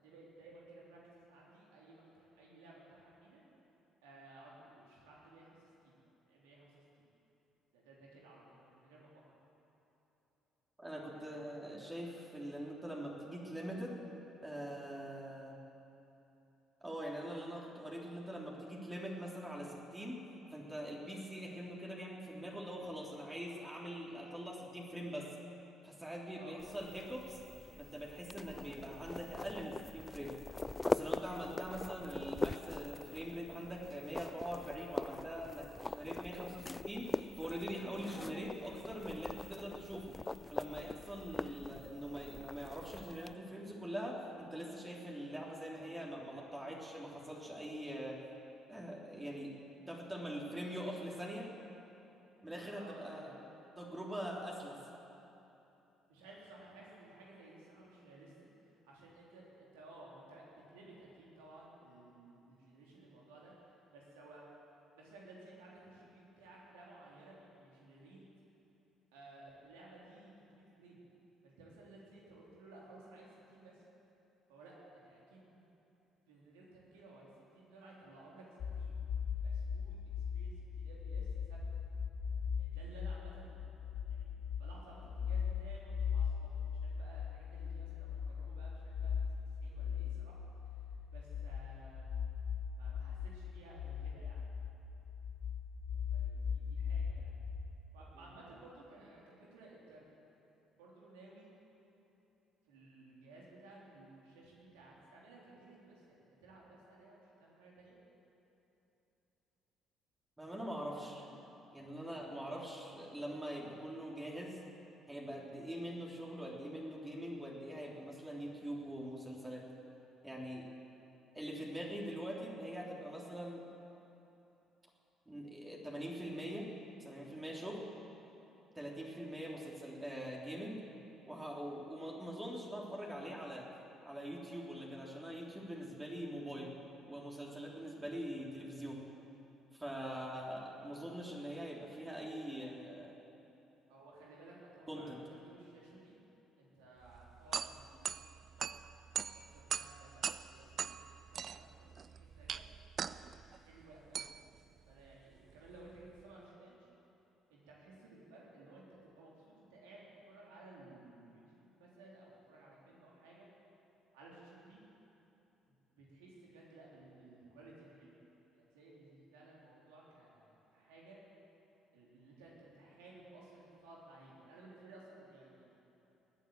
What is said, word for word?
دائما كده براكتس عندي اي اي لعبه بتحكينا اقعد ما اقولش بعد مية وخمسة وستين مية وخمسة وستين ده ده كده على طول من غير ما افكر. انا كنت شايف ان انت لما بتيجي تليميتد اه يعني انا اللي انا كنت قريته ان انت لما بتيجي تليمت مثلا على ستين فانت البي سي اكنه كده بيعمل في دماغه اللي هو خلاص انا عايز اعمل اطلع ستين فريم بس، فساعات بيحصل هيكوبس فانت بتحس انك بيبقى عندك اقل من ستين فريم. بس لو انت عملتها مثلا الماكس فريم ريت عندك مية واربعة واربعين وعملتها انك جنريت مية وخمسة وستين فاوريدي بيحاول يجنريت اكتر من اللي انت تقدر تشوفه، فلما يحصل انه ما ما يعرفش يجنريت الفريمز كلها انت لسه شايف اللعبه زي ما هي، ما قطعتش، ما حصلش اي يعني تعرف لما الفريم يقف لثانيه من الاخر هتبقى تجربه اسلس. مش عارف صح، حاسس ان حاجه زي دي الصراحه مش رياليستيك، عشان انت انت اه انت بتليمت اكيد طبعا الجنريشن للموضوع ده، بس هو مثلا لازم انت عندك الجي بي يو بتاعك لعبه معينه بيجنريت آه اللعبه دي تلتمية فريم، فانت مثلا لازم انت قلت له لا خلاص انا عايز ستين بس، فهو لا يعني اكيد من غير تفكير هو عايز ستين دول هيطلعهم لك ستين تبقى سموث اكسبيرينس ستين اف بي اس ثابته. يعني ده اللي انا عامه يعني بلاحظه اكتر في الجهاز بتاعي برضه مع اصحابي، مش عارف بقى الحاجات اللي فيه مثلا لو بتجربوا بقى مش عارف بقى خمسين تسعين ولا ايه الصراحه، بس آه ما ما حسيتش بيها قبل كده يعني، فدي دي حاجه يعني. وعامه برضه كفكره انت برضه ناوي في الجهاز بتاعك الشاشه دي هتستعملها كجيمنج بس، يعني هتلعب بس عليها مش هتعمل حاجه تانية؟ ما انا ما اعرفش يعني انا ما اعرفش لما يبقى كله جاهز هيبقى قد ايه منه شغل وقد ايه منه جيمنج وقد ايه هيبقى مثلا يوتيوب ومسلسلات. يعني اللي في دماغي دلوقتي ان هي هتبقى مثلا تمانين في المية سبعين في المية شغل، تلاتين في المية مسلسل آه جيمنج، وما اظنش ان انا اتفرج عليه على على يوتيوب ولا كده، عشان انا يوتيوب بالنسبه لي موبايل ومسلسلات بالنسبه لي تلفزيون، فما اظنش ان هي هيبقى فيها اي هو خلي بالك انت برضه لما كونتنت. تجيب الشاشه دي انت هتقعد تستخدمها مثلا ستين ثانيه هتحتاج وقت قوي، فانا يعني كمان لو انت جبت سبعة وعشرين انش انت هتحس بالفرق، اللي هو انت تبقى مبسوط وانت قاعد بتتفرج على اليوتيوب مثلا او بتتفرج على فيلم او حاجه على الشاشه دي، بتحس بجد لا بال... بالكواليتي الحلو، هتلاقي ان بالنسبه لك موضوع ك... كحاجه اللي انت انت حابب اصلا انت تقعد عليه. يعني انا بالنسبه لي اصلا يعني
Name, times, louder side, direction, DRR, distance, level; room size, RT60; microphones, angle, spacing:
voice 1, 0.0-3.4 4.0-5.9 6.3-7.1 7.7-9.2 11.1-11.8 26.4-26.6 52.7-53.4 56.1-64.5 64.9-68.2 69.1-71.0 71.4-73.8 74.5-75.7 76.3-78.9 79.4-81.6 82.6-90.4 90.6-90.8 91.1-92.1 92.8-94.5 95.9-97.3 97.9-100.1 100.7-101.5 102.6-108.0 111.0-111.3 111.8-111.9 129.0-129.2 131.9-132.1 140.6-141.0 143.9-146.2 146.6-148.1 148.6-148.9 149.3-151.0 151.3-152.6 153.5-154.3 154.9-156.9 157.5-163.5 164.1-164.8 165.7-168.2 168.5-171.2 171.9-175.8, right 2 dB, 75° right, -4 dB, 3.5 m, -57 dB
voice 2, 10.8-14.0 14.4-15.6 16.8-20.2 20.5-25.4 25.8-27.4 27.8-30.4 30.8-40.2 40.5-48.2 48.7-49.5 49.9-51.5 52.4-53.3 53.8-54.8 98.2-98.3 110.4-111.2 111.7-114.6 115.1-119.7 120.2-120.7 121.3-123.6 125.3-126.7 127.0-127.9 128.8-130.8 131.3-133.7 134.1-136.7 137.1-139.1 139.7-143.1 144.9-145.2, equal, 15° right, -3 dB, 3.5 m, -43 dB
sound 1, 26.6-43.3, left 3 dB, 20° left, 0.3 m, -43 dB
sound 2, 78.6-97.8, left 7 dB, 55° left, 1.2 m, -39 dB
sound 3, 147.0-156.2, right 7 dB, 50° right, 0.4 m, -42 dB
20.0 x 9.1 x 7.6 m, 2.9 s
hypercardioid pair, 50°, 0 cm